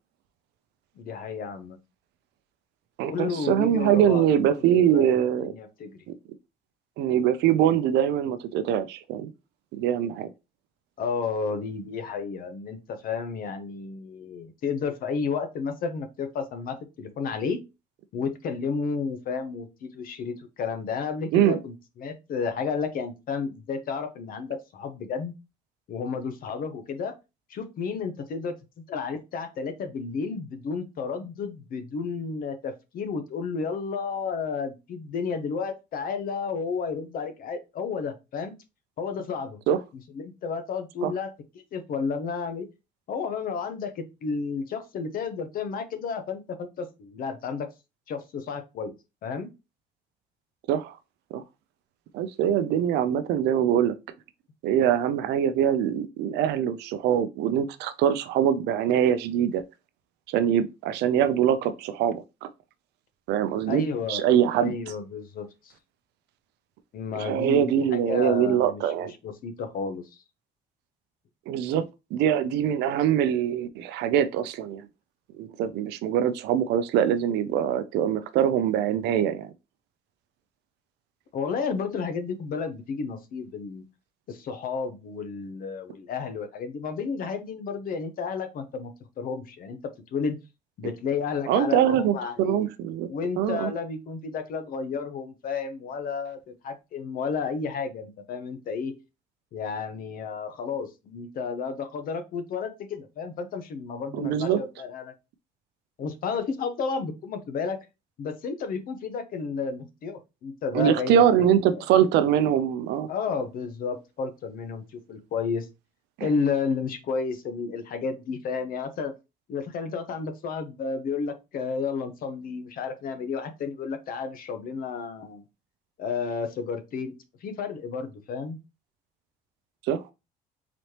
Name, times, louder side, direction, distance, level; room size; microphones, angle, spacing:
voice 1, 1.0-1.8 3.0-5.1 5.5-6.0 11.0-17.6 18.1-25.3 25.9-27.1 27.5-28.6 28.9-38.5 39.0-39.6 40.1-41.3 41.7-42.7 43.1-47.7 48.1-48.9 49.2-49.5 63.7-64.2 64.6-65.7 66.9-70.0 81.3-83.8 84.3-89.8 90.1-90.4 90.8-92.7 93.1-99.0 99.5-105.1 106.0-107.8 108.2-111.3 111.7-111.8 113.1-115.7 116.2-119.1 119.5-125.4 126.0-127.1 127.4-128.6, left 5 dB, 60° left, 0.7 m, -32 dB
voice 2, 3.0-5.5 6.1-6.2 7.0-9.3 9.7-10.3 21.3-21.6 39.7-39.8 41.0-41.1 50.7-50.9 51.3-51.4 52.1-54.0 54.6-59.6 60.3-62.5 63.3-64.7 67.1-69.1 71.5-71.8 72.1-74.9 75.4-79.5 91.5-93.1 93.4-93.7 104.1-104.6 110.7-113.1 129.9-130.0, right 9 dB, 80° right, 0.5 m, -23 dB
4.0 x 3.2 x 2.9 m
cardioid pair, 110°, 17 cm